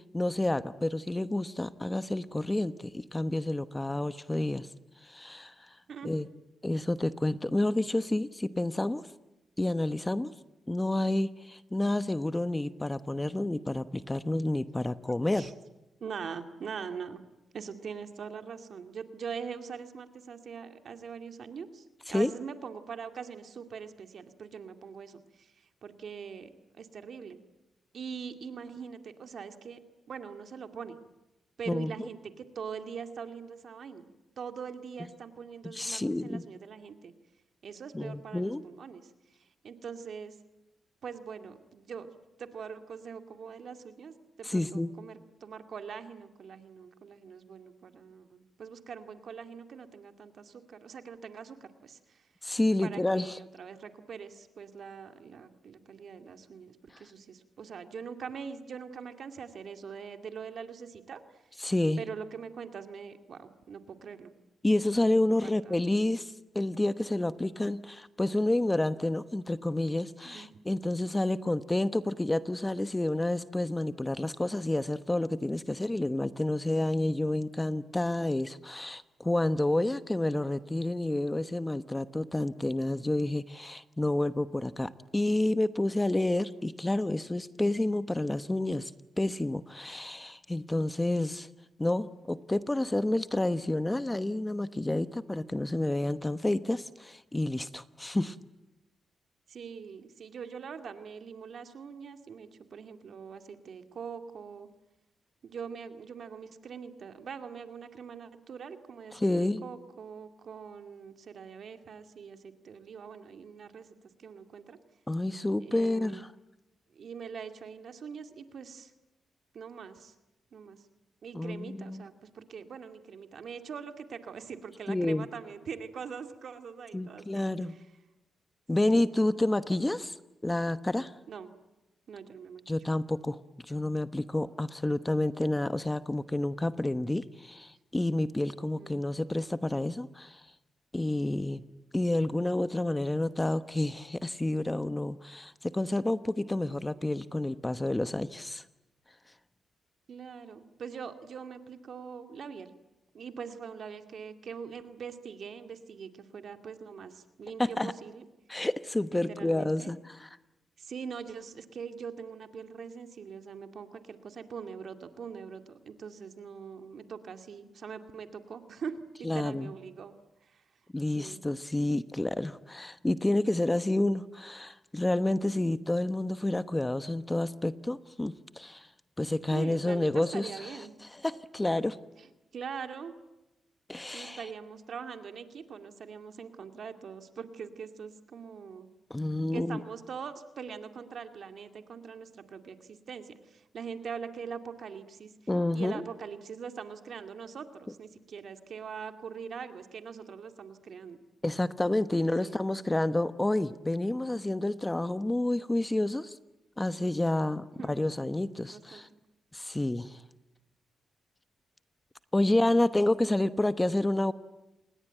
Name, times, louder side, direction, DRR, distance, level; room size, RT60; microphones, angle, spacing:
voice 1, 0.1-4.7 5.0-5.7 6.0-6.3 6.6-9.0 9.6-10.3 10.7-15.5 22.1-22.3 31.7-32.1 35.6-36.4 37.9-38.6 44.4-44.9 52.4-53.4 61.6-62.0 64.6-88.9 89.2-91.5 91.8-98.4 109.1-109.6 115.1-116.3 121.3-122.1 124.9-125.3 126.9-127.7 128.7-130.2 130.4-131.1 132.7-133.4 133.7-140.4 140.9-141.6 141.9-148.6 157.6-157.9 158.5-160.0 169.2-169.7 170.9-178.9 179.2-180.8 181.1-182.0 183.9-184.4 189.1-189.8 195.5-196.0 201.4-206.4 206.8-209.1 209.5-210.2 212.3-214.3, left 1 dB, 15° left, 12 dB, 1.1 m, -29 dB
voice 2, 16.0-17.2 17.5-21.8 22.1-26.5 26.8-27.4 27.9-29.8 30.1-31.0 31.6-34.1 34.4-37.1 37.6-39.1 39.4-40.4 41.0-42.1 42.4-44.1 44.4-52.3 52.8-61.4 62.0-64.3 65.3-65.4 65.6-65.9 70.2-70.5 99.5-104.7 105.4-114.8 115.6-116.3 116.9-118.9 119.5-120.1 120.5-120.8 121.2-127.8 128.8-129.0 131.3-131.5 132.1-132.6 138.8-139.2 150.1-152.7 153.1-158.2 159.3-159.9 160.8-170.1 170.4-170.6 171.1-171.4 179.5-181.0 182.2-182.3 182.5-183.1 184.1-188.9 189.5-195.3 195.7-201.2 202.4-202.6 207.7-208.0 208.7-209.0 212.5-212.8, right 6 dB, 65° right, 7 dB, 2.3 m, -43 dB
28.0 x 21.0 x 9.1 m, 0.97 s
cardioid pair, 80°, 0 cm